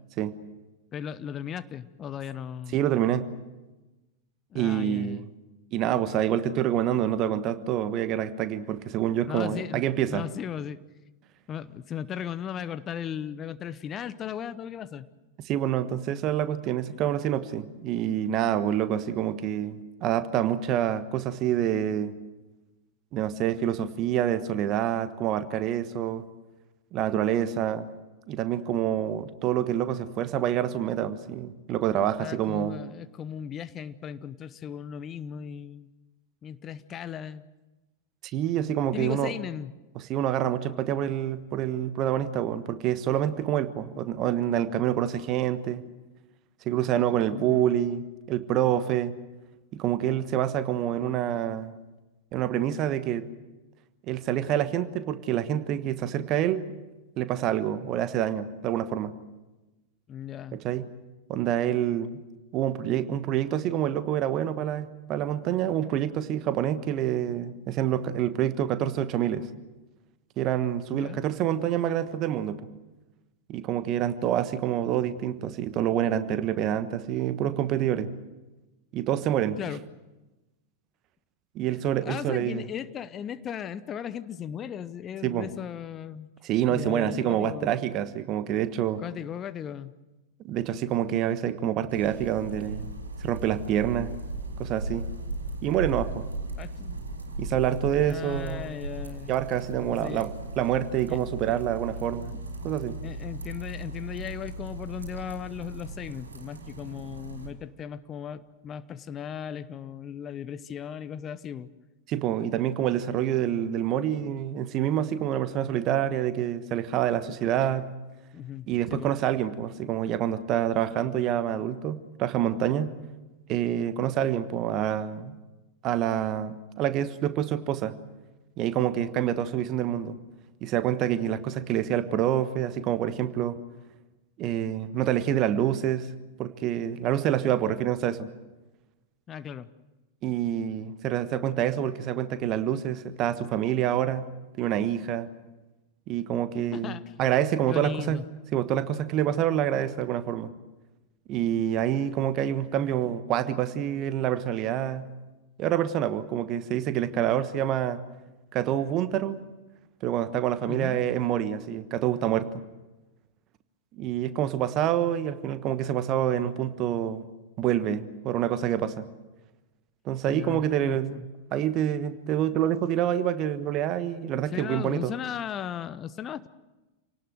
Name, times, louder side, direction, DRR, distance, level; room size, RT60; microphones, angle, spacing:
voice 1, 0.9-2.8 4.5-5.3 9.3-10.8 11.5-15.1 32.2-35.9 36.4-37.4 38.9-39.7 47.3-47.7 60.1-60.6 70.9-71.2 79.6-79.8 82.0-86.3 86.7-87.7 89.0-89.9 96.6-97.0 98.0-99.4 99.8-100.3 101.1-101.2 103.0-111.7 118.3-119.1 139.3-139.7 146.7-147.2 147.7-148.2 160.7-161.0 170.3-171.2 174.5-176.5, left 9 dB, 25° left, 14 dB, 0.8 m, -37 dB
voice 2, 2.7-3.3 4.5-5.3 5.7-10.2 15.4-22.1 23.1-26.3 26.9-27.9 28.3-32.8 38.3-39.3 39.9-45.9 46.6-49.2 49.7-51.7 52.3-53.2 54.1-56.7 57.2-59.1 60.5-60.9 61.3-62.2 62.5-69.5 70.4-72.6 73.5-78.1 78.9-79.6 81.5-82.6 85.2-85.5 86.4-89.0 90.4-92.9 93.2-94.1 94.6-95.1 95.6-96.2 97.4-98.8 99.3-102.3 102.6-103.0 112.1-117.9 118.7-122.9 123.5-125.4 125.8-128.0 128.6-130.2 130.6-133.6 134.4-136.1 136.4-138.3 140.2-144.3 144.6-145.3 146.1-148.2 148.5-150.5 151.3-155.1 155.6-158.0 158.5-159.4 160.0-162.6 163.9-167.2 167.6-169.0 170.0-171.2 171.5-175.1, right 11 dB, 35° right, 13 dB, 1.3 m, -27 dB
sound 1, 91.9-107.5, right 2 dB, 75° right, 3.9 m, -37 dB
27.5 x 18.5 x 7.8 m, 1.1 s
figure-of-eight pair, 90°, 0 cm